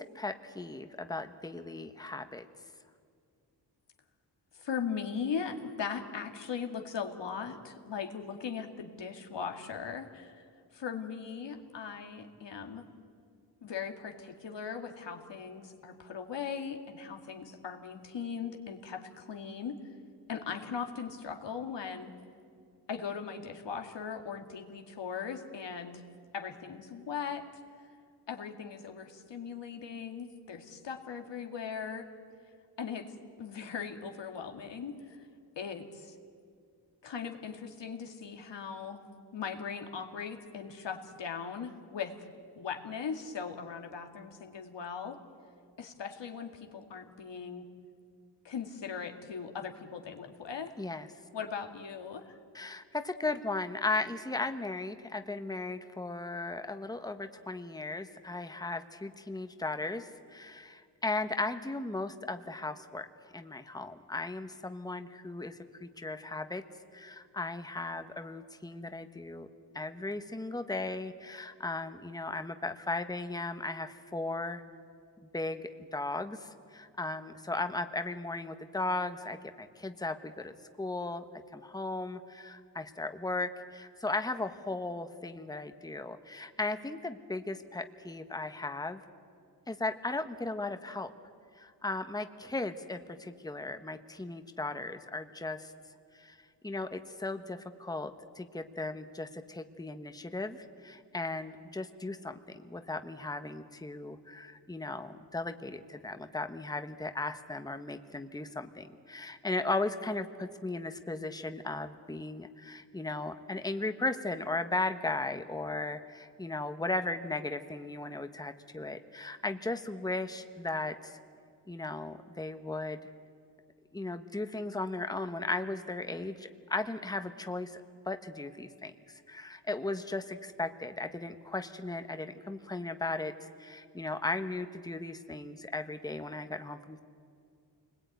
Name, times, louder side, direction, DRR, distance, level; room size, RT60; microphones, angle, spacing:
voice 1, 0.0-2.5 50.8-51.1 52.5-63.1 63.3-66.6 66.9-69.5 69.7-74.6 75.3-81.2 81.5-89.0 89.7-91.1 91.6-95.7 96.1-96.4 96.6-98.1 98.4-121.2 121.7-123.1 123.9-137.0, left 2 dB, 10° left, 8 dB, 1.1 m, -36 dB
voice 2, 4.5-10.5 10.7-12.8 13.6-19.8 20.3-22.1 22.9-26.0 26.3-27.4 28.3-32.1 32.8-35.3 35.6-36.2 37.0-39.0 39.3-42.3 42.6-45.2 45.8-47.7 48.4-50.7 51.3-52.4, left 6 dB, 90° left, 4 dB, 2.3 m, -39 dB
28.0 x 20.5 x 9.3 m, 2.3 s
wide cardioid pair, 105°, 42 cm